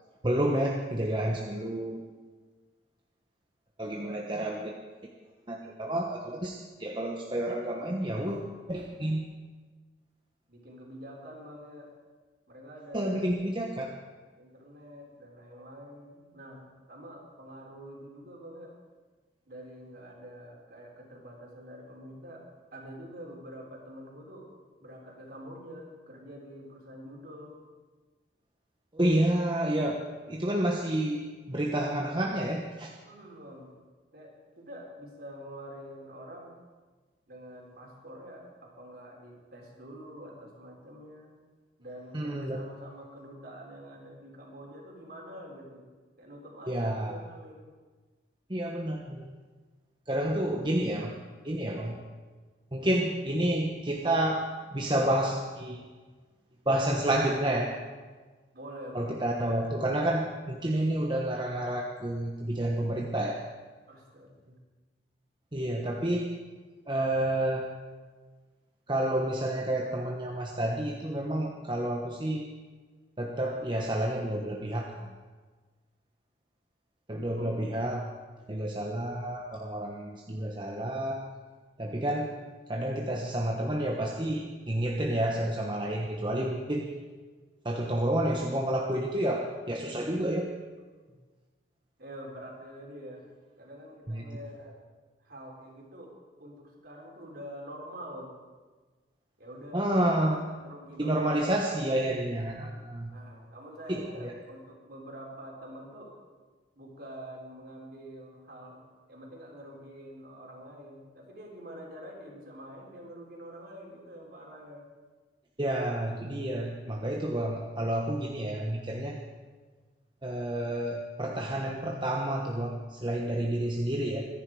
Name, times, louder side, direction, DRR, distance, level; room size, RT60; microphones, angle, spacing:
voice 1, 0.2-2.0 3.8-4.8 5.5-9.3 12.9-13.9 28.9-30.0 30.3-31.2 31.5-32.9 42.1-42.6 46.7-47.1 48.5-49.3 50.1-51.2 51.4-52.0 52.7-54.4 54.7-55.8 56.7-57.7 58.9-63.4 65.5-66.4 66.9-67.7 68.9-72.5 73.2-75.1 77.1-78.0 78.5-81.2 81.8-82.3 82.7-86.9 87.6-90.5 94.1-94.3 99.7-100.4 101.0-103.1 103.9-104.3 115.6-119.2 120.2-124.3, right 1 dB, 25° right, -1 dB, 1.2 m, -29 dB
voice 2, 10.5-11.9 12.5-13.4 14.3-18.7 19.5-22.4 22.7-27.6 33.0-33.7 34.1-36.6 37.3-41.3 41.8-45.8 46.2-47.7 58.5-59.2 63.9-64.6 77.3-77.6 91.1-91.2 92.0-93.3 93.6-94.7 95.2-98.3 99.4-99.9 100.6-101.9 103.1-106.1 106.7-114.9, equal, 55° right, -1 dB, 4.0 m, -46 dB
24.5 x 11.0 x 4.9 m, 1.4 s
head